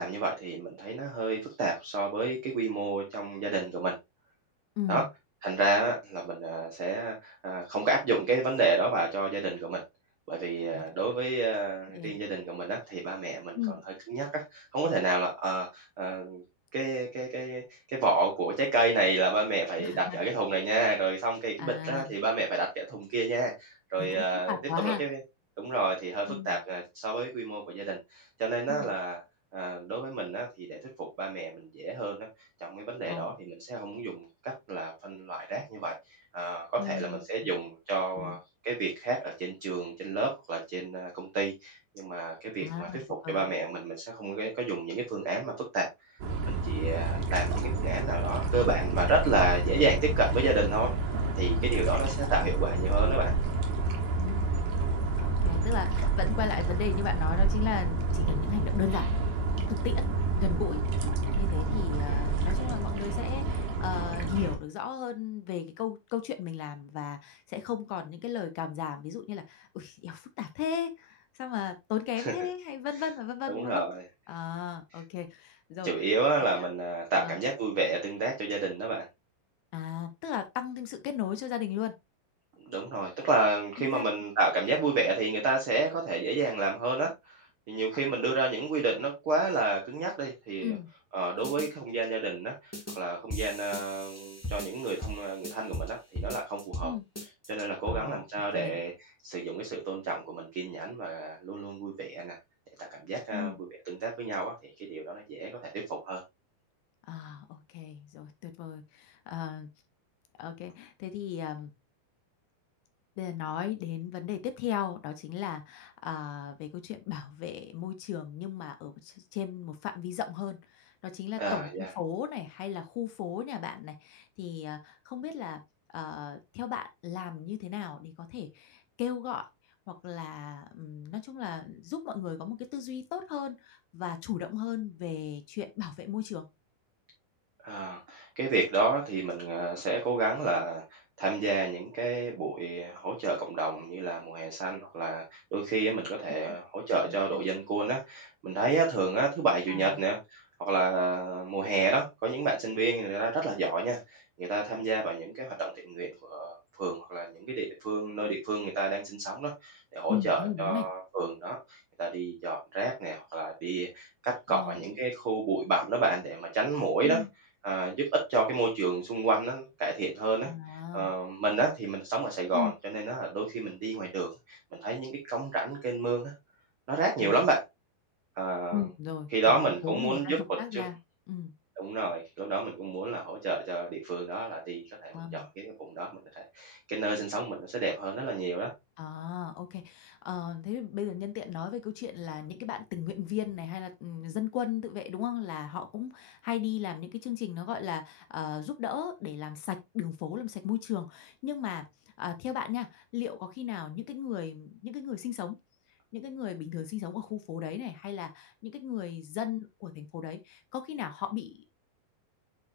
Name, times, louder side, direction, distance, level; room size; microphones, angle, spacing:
voice 1, 0.0-3.9 4.9-5.0 5.4-9.8 10.3-13.6 14.1-16.4 16.7-17.6 17.9-25.2 25.6-29.2 29.5-30.8 31.2-32.3 32.6-35.9 36.3-38.4 38.6-43.0 43.3-45.9 46.4-50.9 51.4-53.3 72.2-72.3 73.5-74.0 75.8-79.0 82.7-90.8 91.1-96.9 97.5-98.9 99.2-102.4 102.8-106.2 121.4-121.9 137.6-167.2 167.6-176.3 176.9-177.6 178.4-178.8 179.3-180.8 181.8-188.7, right 3 dB, 80° right, 1.2 m, -30 dB
voice 2, 4.8-5.1 10.7-10.8 11.9-12.1 13.6-13.8 19.8-20.2 21.6-22.1 24.0-25.0 26.3-26.6 28.7-29.0 33.1-33.3 36.8-37.5 38.2-38.4 42.6-43.5 51.8-51.9 52.4-52.6 54.2-54.5 55.2-59.1 59.7-60.1 60.4-60.8 61.4-73.9 74.3-75.9 76.5-76.7 77.2-77.4 79.7-81.9 83.8-84.0 87.9-88.1 90.6-90.9 96.8-97.0 97.9-98.2 98.6-98.8 103.3-103.6 107.1-109.7 110.4-111.7 113.2-125.6 125.9-129.5 129.9-136.5 147.1-147.2 149.7-150.0 160.1-160.9 164.5-164.8 167.0-167.3 170.4-171.1 172.5-172.7 177.2-177.4 178.7-181.0 181.3-181.5 185.1-185.5 189.0-201.9 202.2-205.6 206.1-211.7, left 11 dB, 80° left, 2.3 m, -36 dB
sound 1, 46.2-64.6, right 3 dB, 65° right, 2.7 m, -28 dB
sound 2, 91.4-91.7 92.7-93.0 93.3-95.9 96.1-96.9 97.1-97.9, equal, 20° left, 0.4 m, -37 dB
8.2 x 5.1 x 2.5 m
omnidirectional pair, 4.7 m